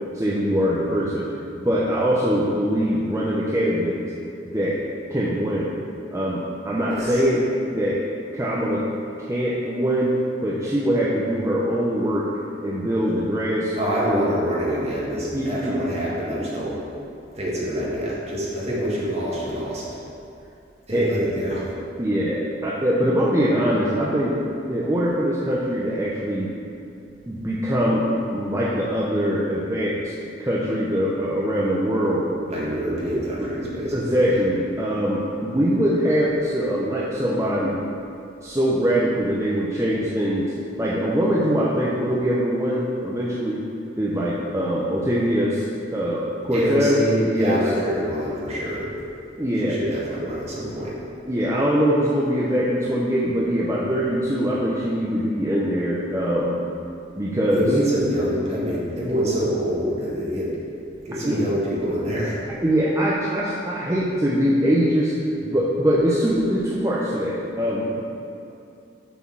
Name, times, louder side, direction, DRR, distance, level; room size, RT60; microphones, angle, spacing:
voice 1, 0.1-1.3 1.5-3.9 4.4-4.8 5.1-5.7 6.1-8.0 8.3-8.8 9.2-10.1 10.4-12.3 12.6-13.7 14.1-14.3 15.3-15.7 16.4-16.5 20.9-21.1 22.0-24.4 24.7-26.5 27.3-28.1 28.3-30.1 30.4-32.2 32.9-33.0 33.6-37.8 38.4-40.5 40.8-43.6 44.0-45.7 45.9-47.6 49.4-49.8 51.3-56.6 57.2-57.7 61.2-61.4 62.6-65.1 65.4-68.0, equal, 15° right, -6 dB, 0.6 m, -22 dB
voice 2, 13.8-16.8 17.4-19.8 20.9-21.7 32.5-34.4 46.5-48.9 49.6-51.0 57.5-60.5 61.0-62.4, equal, 35° right, -6 dB, 1.8 m, -26 dB
6.9 x 4.6 x 6.1 m, 2.6 s
head